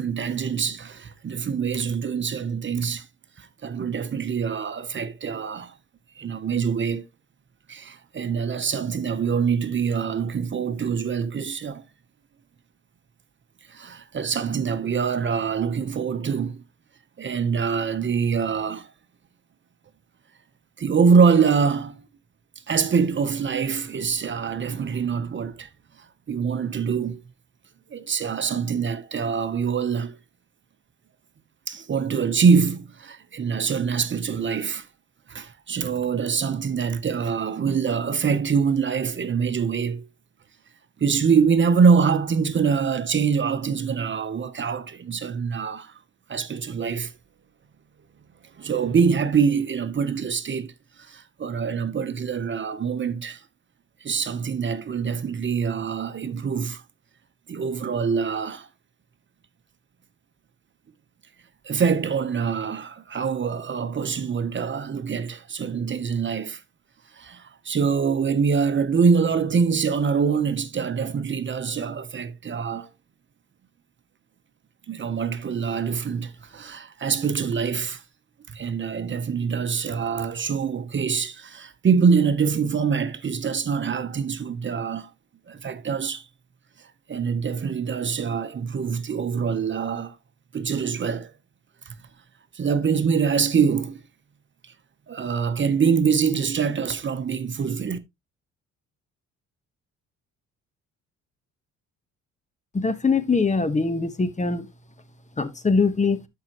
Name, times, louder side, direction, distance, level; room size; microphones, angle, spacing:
voice 1, 0.0-3.1 3.4-5.7 6.2-7.0 7.7-11.8 13.7-16.6 17.2-18.9 20.8-22.0 22.7-25.7 26.3-27.2 27.9-30.2 31.7-34.9 35.3-40.1 41.0-45.9 46.3-47.1 48.6-50.7 51.0-53.4 54.0-56.8 57.5-58.7 61.6-66.6 67.2-72.9 74.9-78.0 78.5-85.1 85.5-86.3 87.1-90.2 90.5-91.3 91.9-92.0 92.5-94.0 95.1-98.0, right 6 dB, 40° right, 1.0 m, -24 dB
voice 2, 102.7-104.7 105.4-106.2, left 4 dB, 25° left, 1.2 m, -22 dB
11.5 x 5.6 x 3.0 m
cardioid pair, 90°, 30 cm